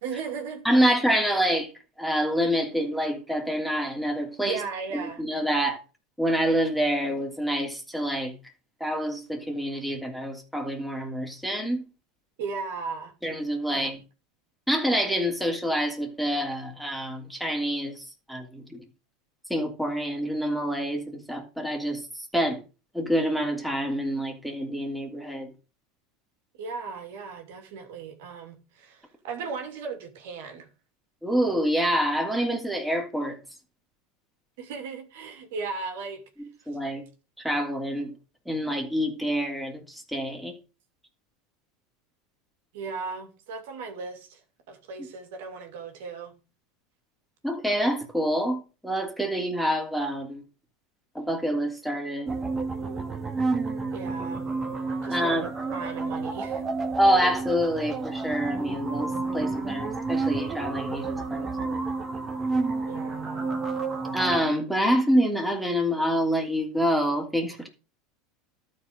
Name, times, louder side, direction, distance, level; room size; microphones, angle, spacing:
voice 1, 0.0-0.6 4.4-5.2 12.4-13.1 13.7-13.9 26.5-30.7 34.6-36.2 42.7-46.3 53.9-54.5 55.0-56.7 62.9-63.5, right 5 dB, 70° right, 2.6 m, -36 dB
voice 2, 0.6-1.7 2.0-4.6 4.9-5.8 6.2-8.3 8.8-11.8 13.2-14.0 14.7-18.8 19.5-22.6 22.9-25.5 31.2-33.4 36.7-37.0 37.4-38.1 38.4-40.5 47.4-50.4 51.1-52.3 55.1-55.4 56.9-61.8 64.1-67.7, equal, ahead, 3.0 m, -27 dB
sound 1, 52.3-64.4, right 3 dB, 25° right, 2.1 m, -30 dB
12.5 x 4.7 x 6.7 m
hypercardioid pair, 95°, 0 cm